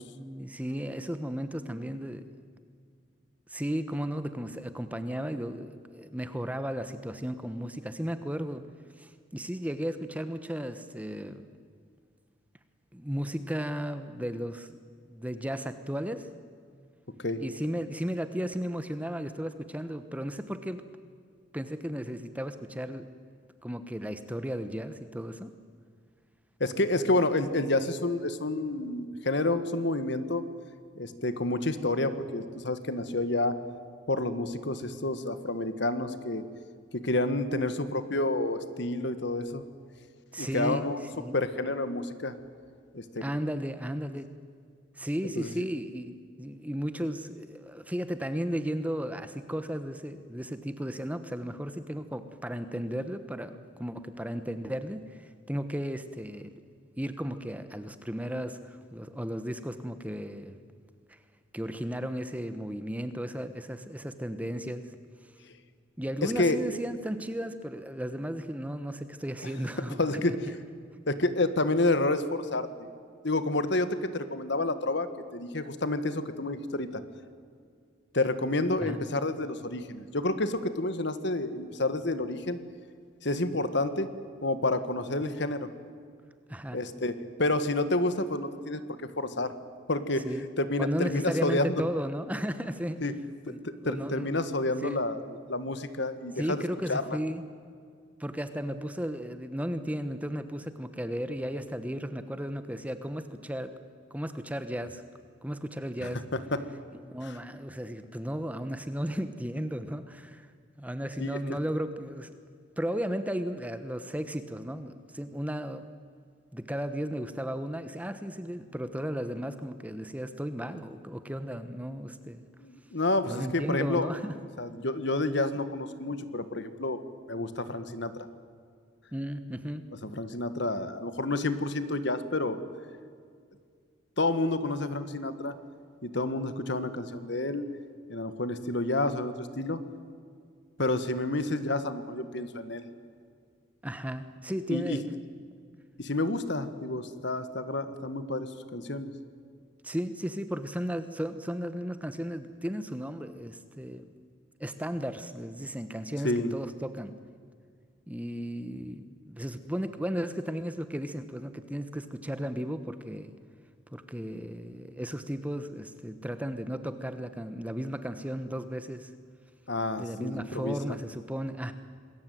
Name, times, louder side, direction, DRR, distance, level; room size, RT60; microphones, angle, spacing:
voice 1, 0.1-2.2 3.5-8.6 9.0-11.4 12.9-14.8 15.1-16.3 17.4-20.8 21.5-23.1 23.6-25.5 27.0-27.2 40.3-41.4 43.2-44.3 45.0-56.5 57.0-60.6 61.1-61.2 61.5-65.0 65.2-65.3 66.0-70.4 78.8-79.0 86.5-86.8 90.2-90.4 90.8-93.0 93.5-94.3 94.8-95.0 96.4-97.5 98.2-103.7 104.1-105.0 105.4-106.2 107.1-110.5 110.8-112.4 112.8-115.8 116.5-122.4 123.3-124.3 129.1-129.8 143.8-145.0 149.8-154.1 154.6-157.1 158.1-163.3 163.9-169.1 170.0-171.7, equal, 5° right, 10 dB, 1.1 m, -35 dB
voice 2, 26.6-30.4 31.0-33.6 34.1-36.4 36.9-39.6 40.4-41.0 41.3-42.3 42.9-43.2 45.3-45.7 66.2-66.6 70.0-70.4 71.1-72.7 73.2-77.0 78.1-82.6 83.2-84.1 84.4-85.7 86.7-89.5 89.9-90.2 90.6-91.8 93.0-93.1 93.4-95.2 95.5-96.6 96.9-97.2 106.0-106.6 107.2-107.3 111.2-111.4 122.6-124.1 124.6-127.0 127.3-128.3 130.0-132.6 134.2-135.5 136.0-137.7 138.1-139.8 140.8-142.9 144.7-145.0 146.0-149.1 156.2-156.5 169.7-171.0, left 2 dB, 55° left, 12 dB, 1.6 m, -29 dB
27.0 x 21.0 x 9.3 m, 2.1 s
head